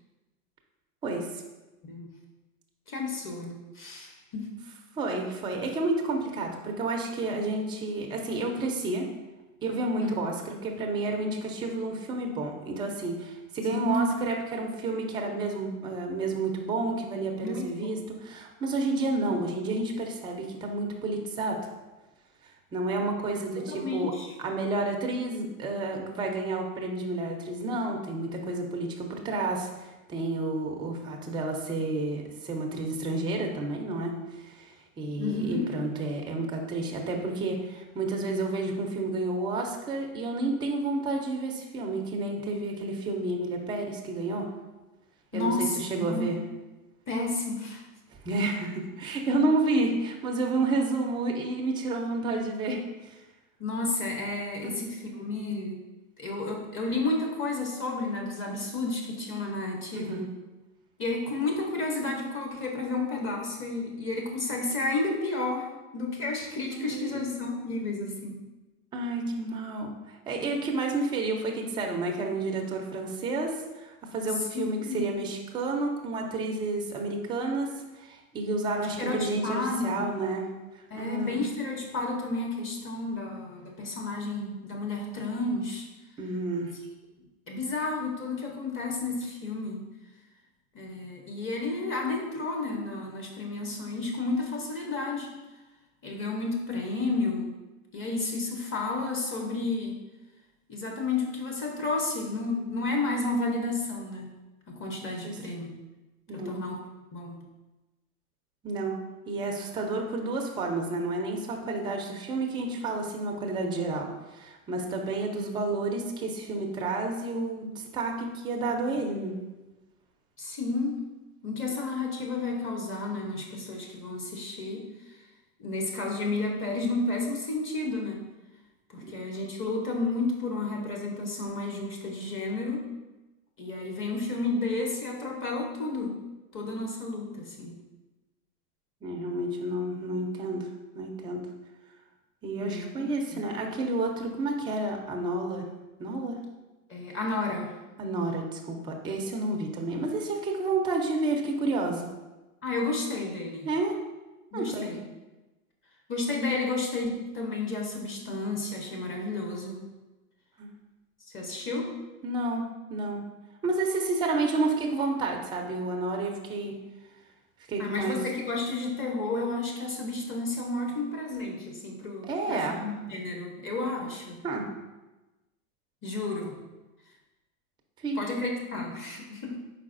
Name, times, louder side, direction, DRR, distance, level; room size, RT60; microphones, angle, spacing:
voice 1, 1.0-1.4 4.9-9.1 9.6-21.6 22.7-24.1 24.4-44.5 45.3-46.4 48.2-53.2 54.6-54.7 59.9-60.3 66.7-67.4 68.9-77.7 78.0-80.5 81.0-81.4 86.2-86.8 105.2-105.4 106.3-106.5 108.6-109.0 109.3-119.3 129.0-129.2 139.0-140.7 140.9-141.4 142.4-145.6 146.0-146.4 148.0-152.1 153.7-154.0 154.5-154.9 160.6-160.7 162.2-163.2 163.6-166.7 167.7-168.2 172.2-172.8 174.4-174.7 178.0-178.2, right 2 dB, 10° right, 2 dB, 0.3 m, -30 dB
voice 2, 1.8-2.2 2.9-4.5 10.0-10.1 13.7-14.1 17.4-17.7 23.6-24.3 35.2-35.7 45.3-46.4 47.1-47.8 53.6-55.8 56.2-60.3 61.0-68.4 74.5-75.1 79.0-80.1 80.9-85.9 87.5-89.9 90.7-95.3 96.0-97.5 97.9-100.0 100.7-104.4 104.7-105.7 106.3-106.8 107.1-107.4 120.4-121.0 121.4-125.2 125.6-128.2 128.9-132.9 133.6-136.2 136.5-137.8 142.6-143.4 146.9-147.8 152.6-153.7 154.5-155.0 156.1-159.9 161.3-161.9 167.8-174.4 176.0-176.6 178.2-179.6, left 3 dB, 30° left, 1 dB, 0.8 m, -31 dB
4.7 x 4.0 x 2.5 m, 1.1 s
hypercardioid pair, 110°, 43 cm